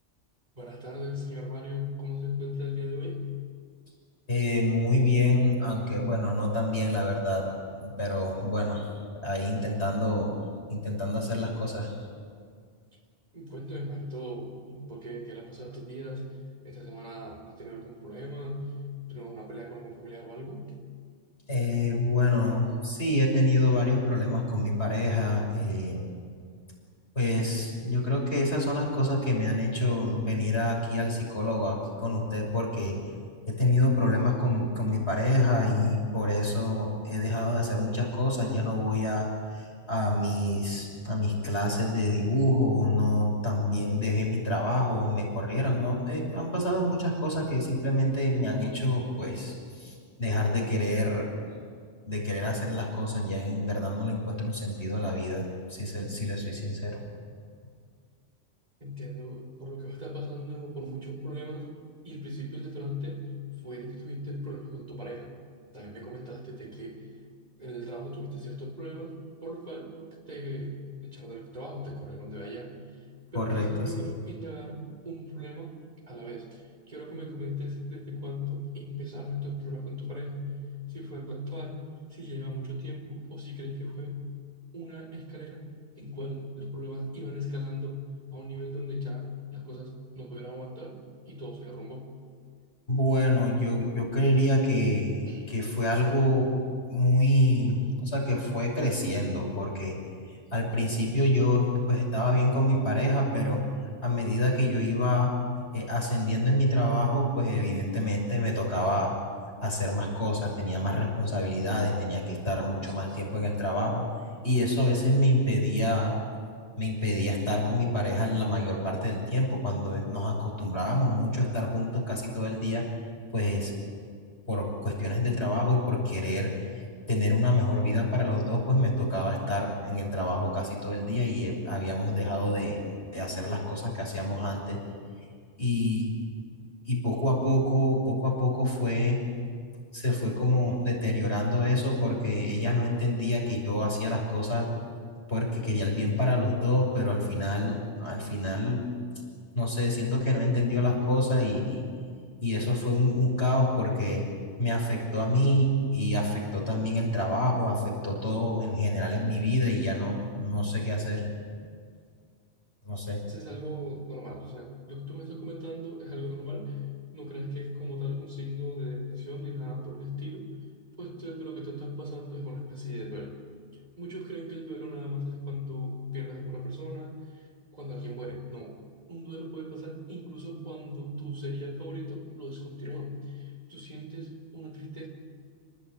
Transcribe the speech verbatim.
Buenas tardes, señor Mario. ¿Cómo se encuentra el día de hoy? Eh, muy bien, aunque bueno, no tan bien la verdad, pero bueno, ahí intentando, intentando hacer las cosas. Cuénteme más que todo, ¿por qué, qué le ha pasado estos días? ¿Esta semana ha tenido algún problema? ¿Tenido una pelea con algún familiar o algo? Eh, bueno, sí, he tenido varios problemas con mi pareja. Eh, pues yo creo que esas son las cosas que me han hecho venir aquí al psicólogo, aquí con usted, porque he tenido problemas con, con mi pareja y por eso he dejado de hacer muchas cosas. Ya no voy a, a mis, a mis clases de dibujo, no, también dejé mi trabajo, me corrieron, ¿no? Eh, han pasado muchas cosas que simplemente me han hecho, pues, dejar de querer de querer hacer las cosas. Ya en verdad no le encuentro un sentido a la vida, si, se- si le soy sincero. Entiendo por lo que está pasando, por muchos problemas. Y el principio del detonante fue de que tuviste problemas con tu pareja. También me comentaste de que en el trabajo tuviste ciertos problemas, por lo cual te echaron del trabajo, te corrieron de allá. Pero Correcto, sí. quisiera indagar un problema a la vez. Quiero que me comentes desde cuándo empezaron estos problemas con tu pareja. Si fue algo actual, si lleva mucho tiempo o si crees que fue una escalera en cual los problemas iban escalando a un nivel donde ya las cosas no pudieran aguantar y todo se derrumbó. Bueno, yo, yo creería que, que fue algo muy, o sea, que fue creciendo, porque al principio yo pues estaba bien con mi pareja, pero a medida que yo iba eh, ascendiendo en mi trabajo, pues evidentemente me tocaba hacer más cosas, tenía más responsabilidades, tenía que estar mucho más tiempo en el trabajo y eso a veces me impedía, me impedía estar con mi pareja en la mayor parte del tiempo. Cuando nos acostumbrábamos mucho a estar juntos casi todo el día, pues por cuestiones de trabajo y por querer tener una mejor vida para los dos, pues me tocaba estar en el trabajo casi todo el día y eh, habíamos dejado de, de hacer las cosas que hacíamos antes. Y, y poco a poco, poco a poco fue, se fue como deteriorando eso porque ella no entendía que yo hacía las cosas porque quería el bien para los dos, pero al final, al final, no sé, siento que no entendió las cosas y, y eso fue un, un caos porque me afectó a mí y afectó también el trabajo, afectó todo en general en mi vida y ya no, no sé qué hacer, no sé. Eso es algo normal, o sea, lo que tú me estás comentando es algo normal. No crees que es como tal un signo de depresión ni nada por el estilo, puesto que lo que tú estás pasando es una especie de duelo. Muchos creen que el duelo nada más es cuando pierdes a una persona, cuando alguien muere. No, un duelo puede pasar incluso cuando tu serial favorito lo descontinúa. Tú sientes una tristeza,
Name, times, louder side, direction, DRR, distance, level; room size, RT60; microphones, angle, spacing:
voice 1, 0.6-3.2 13.3-16.3 16.6-18.7 19.1-20.7 58.8-61.8 62.0-63.3 63.6-65.3 65.7-67.1 67.6-70.0 70.3-72.8 73.3-75.8 76.1-80.5 80.9-84.2 84.7-85.7 86.0-88.0 88.3-92.1 95.2-95.5 112.9-113.5 163.2-166.8 167.1-170.5 171.0-173.4 174.0-177.5 177.7-178.8 179.1-185.1, left 1 dB, 35° right, 1 dB, 4.9 m, -38 dB
voice 2, 4.3-7.4 7.8-8.9 9.2-10.4 10.7-11.9 21.5-26.1 27.1-33.0 33.5-51.3 52.1-57.0 73.3-74.1 92.9-96.5 96.9-99.9 100.5-103.6 104.0-105.4 105.7-109.2 109.6-114.0 114.4-116.2 116.8-122.8 123.3-123.7 124.5-126.5 127.1-132.8 133.1-134.8 135.6-136.1 136.9-139.2 139.9-144.7 145.3-148.8 149.5-151.8 152.4-154.3 154.6-161.3 161.6-161.7 162.8-163.2, left 1 dB, 60° left, -1 dB, 6.5 m, -27 dB
29.0 x 20.0 x 9.2 m, 2.1 s
omnidirectional pair, 1.2 m